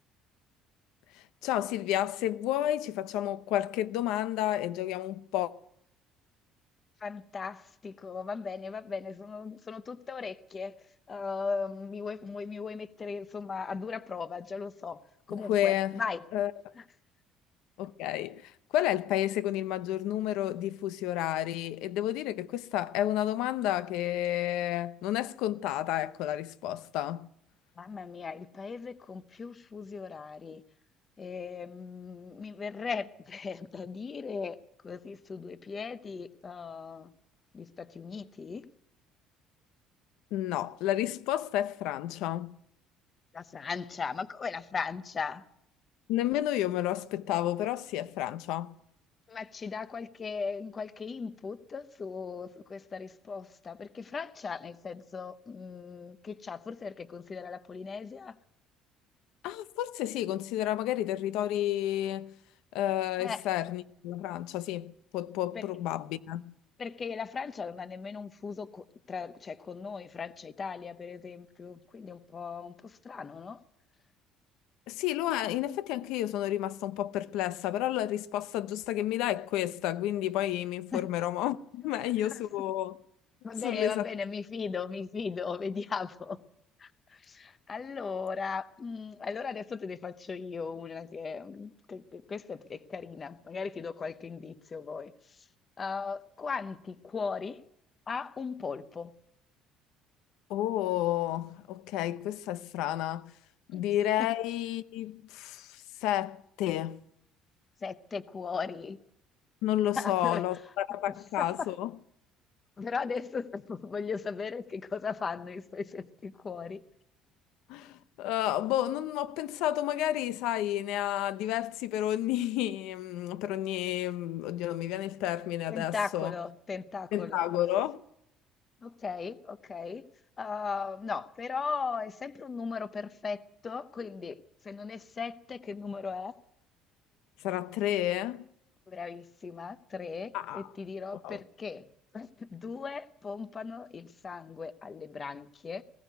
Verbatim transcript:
Ciao Silvia, se vuoi ci facciamo qualche domanda e giochiamo un po'. Fantastico, va bene, va bene, sono, sono tutte orecchie. Uh, mi vuoi, vuoi- mi vuoi mettere insomma a dura prova, già lo so. Comunque, Comunque, vai. eh, ok. Qual è il paese con il maggior numero di fusi orari? E devo dire che questa è una domanda che non è scontata, ecco la risposta. Mamma mia, il paese con più fusi orari. Ehm, mi verrebbe da dire così su due piedi, uh, gli Stati Uniti? No, la risposta è Francia. La Francia, ma come la Francia? Nemmeno io me lo aspettavo, però sì, è Francia. Ma ci dà qualche, qualche input su, su questa risposta? Perché Francia, nel senso, mh, che c'ha, forse perché considera la Polinesia? Ah, forse sì, considera magari territori eh, Eh, esterni della Francia, sì, po- po- per- probabile. perché la Francia non ha nemmeno un fuso co- tra- cioè, con noi, Francia e Italia, per esempio, quindi è un po', un po' strano, no? Sì, lo è. In effetti anche io sono rimasta un po' perplessa, però la risposta giusta che mi dà è questa, quindi poi mi informerò mo- meglio su, Va bene, va bene, sull'esattezza. mi fido, mi fido, vediamo. Allora, mm, allora adesso te ne faccio io una che, che- che- questa è carina, magari ti do qualche indizio poi. Uh, quanti cuori ha un polpo? Oh, ok, questa è strana. Direi pff, sette. Sette cuori. Non lo so, l'ho sparata a caso. Però adesso voglio sapere che cosa fanno i suoi sette cuori. Uh, boh, non ho pensato, magari, sai, ne ha diversi per ogni, per ogni, oddio, non mi viene il termine adesso. Tentacolo, tentacolo. Tentacolo? Ok, ok. Uh, no, però è sempre un numero perfetto, quindi se non è sette, che numero è? Sarà tre? Bravissima, tre, e Ah, ti dirò wow. perché. Due pompano il sangue alle branchie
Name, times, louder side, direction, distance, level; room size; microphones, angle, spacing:
voice 1, 1.1-5.5 15.3-16.0 16.3-16.5 17.8-27.3 40.3-42.5 46.1-48.7 59.4-62.3 62.7-66.5 74.9-83.0 83.6-84.1 100.5-103.3 103.7-107.0 109.6-111.9 117.7-126.3 127.1-128.0 137.4-138.5 140.3-140.7 141.2-141.4, left 13 dB, 75° left, 0.7 m, -31 dB
voice 2, 7.0-15.0 15.3-16.2 16.8-16.9 27.8-30.6 31.2-34.6 34.8-37.1 37.5-38.7 43.3-45.4 49.3-58.4 63.2-63.4 65.5-65.7 66.8-73.6 80.9-81.1 82.2-82.4 83.4-86.4 86.8-95.5 95.8-97.6 98.1-99.1 103.7-103.8 104.2-104.3 107.8-109.0 109.9-110.4 111.1-111.7 112.8-116.8 125.7-127.4 128.8-130.1 130.4-136.3 138.9-141.9 142.1-145.8, left 5 dB, 20° left, 0.7 m, -38 dB
20.0 x 16.5 x 8.1 m
cardioid pair, 180°, 0 cm